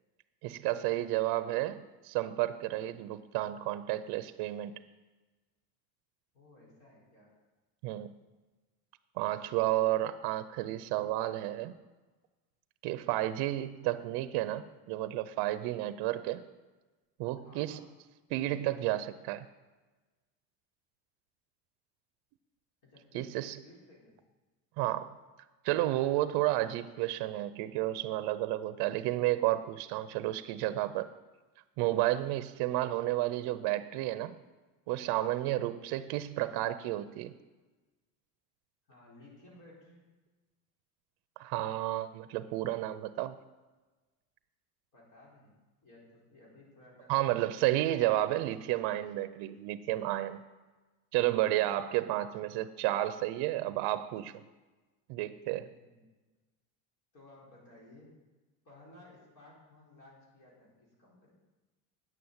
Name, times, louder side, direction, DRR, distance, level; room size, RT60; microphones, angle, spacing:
voice 1, 0.4-4.7 7.8-8.1 9.2-11.7 12.8-16.4 17.2-17.8 18.3-19.5 23.1-23.6 24.8-25.2 25.6-31.1 31.8-34.3 34.9-37.3 41.4-43.4 47.1-50.4 51.1-54.3 55.1-55.7, right 15 dB, 75° right, 12 dB, 0.6 m, -31 dB
voice 2, 6.3-7.3 9.4-9.8 17.4-17.8 22.8-23.3 23.6-24.2 38.9-40.1 44.9-47.9 55.6-56.1 57.1-58.1 58.6-61.3, left 1 dB, 50° left, -4 dB, 4.4 m, -57 dB
9.4 x 7.0 x 7.9 m, 1.2 s
cardioid pair, 125°, 38 cm